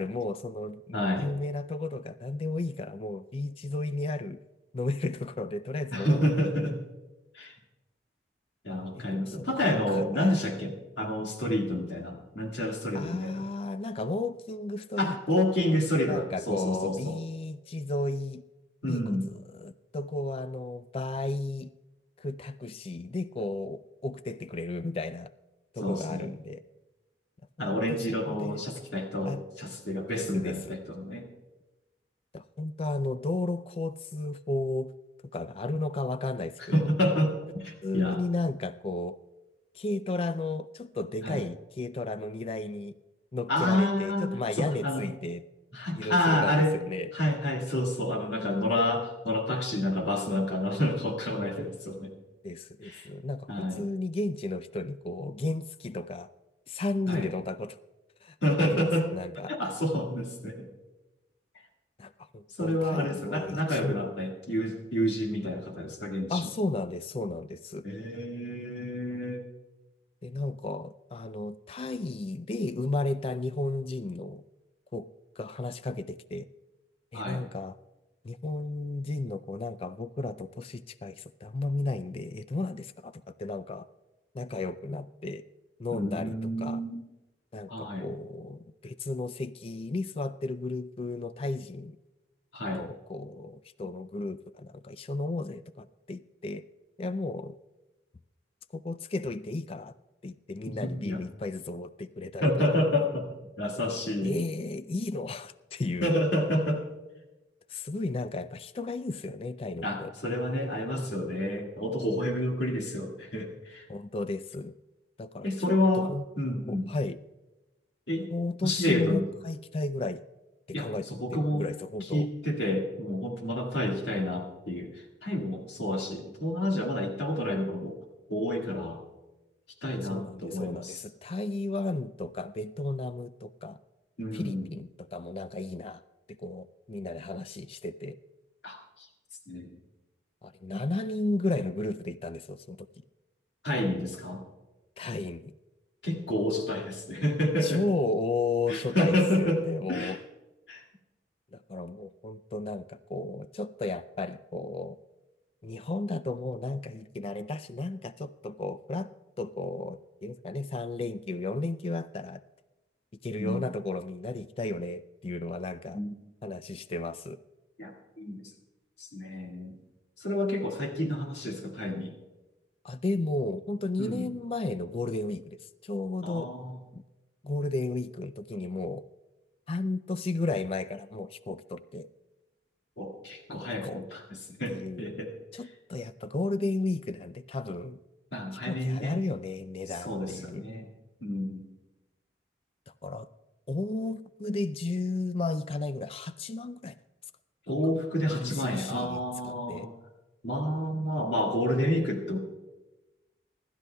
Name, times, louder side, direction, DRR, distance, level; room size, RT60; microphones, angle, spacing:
voice 1, 0.0-4.4 4.7-6.2 8.9-9.5 9.9-10.3 12.9-15.4 16.1-18.4 18.8-21.7 22.2-25.3 25.7-26.6 27.6-28.6 29.3-29.4 30.1-30.8 32.3-34.9 35.3-36.9 37.8-39.2 39.7-42.9 43.3-45.4 45.9-47.1 52.4-56.3 56.7-57.8 58.2-58.4 58.6-59.5 62.0-64.1 66.3-67.8 70.2-74.4 74.9-75.1 75.4-76.5 77.1-77.8 78.2-83.9 84.3-85.4 85.8-86.8 87.5-92.0 92.7-96.6 97.0-97.6 98.7-99.9 100.2-102.8 104.2-106.1 107.7-110.1 113.9-114.7 115.2-116.2 116.6-117.2 118.3-120.2 120.8-122.3 130.0-133.8 134.3-136.0 136.3-138.2 140.4-142.9 145.0-145.5 147.6-150.2 151.5-155.0 155.6-159.1 159.4-162.4 163.2-166.0 166.4-167.4 172.8-176.5 176.9-177.0 177.4-179.0 179.7-182.1 183.5-184.0 184.7-185.0 185.5-188.0 188.6-190.6 193.0-193.3 193.7-196.9 197.7-197.9 198.4-199.9, left 2 dB, 35° left, 14 dB, 0.3 m, -34 dB
voice 2, 0.9-1.3 5.9-6.8 7.3-7.5 8.6-13.4 15.0-17.2 18.8-19.3 25.8-26.3 27.6-31.3 36.6-38.2 41.2-41.4 43.5-45.0 45.7-46.8 47.1-52.1 52.8-53.1 53.5-53.8 57.1-57.3 58.4-59.1 59.5-60.7 62.6-66.5 67.8-69.4 77.1-77.4 85.9-87.0 87.7-88.1 92.5-92.8 100.6-101.2 102.4-103.3 103.6-104.3 106.0-106.8 109.8-113.9 115.4-116.1 116.4-116.9 118.1-118.3 118.6-119.2 120.7-121.7 122.1-128.0 128.3-129.0 129.8-131.0 134.2-134.7 138.6-139.1 139.5-139.7 143.6-144.4 146.0-147.8 148.7-150.2 150.7-150.8 163.4-163.7 165.9-166.1 167.8-168.5 169.0-169.7 170.2-172.1 174.0-174.3 176.2-176.8 183.0-184.2 184.5-185.3 188.3-189.2 190.0-190.9 191.2-191.7 197.7-199.9 200.4-202.4, left 1 dB, 85° left, 1 dB, 1.8 m, -29 dB
24.5 x 12.0 x 2.2 m, 1.1 s
head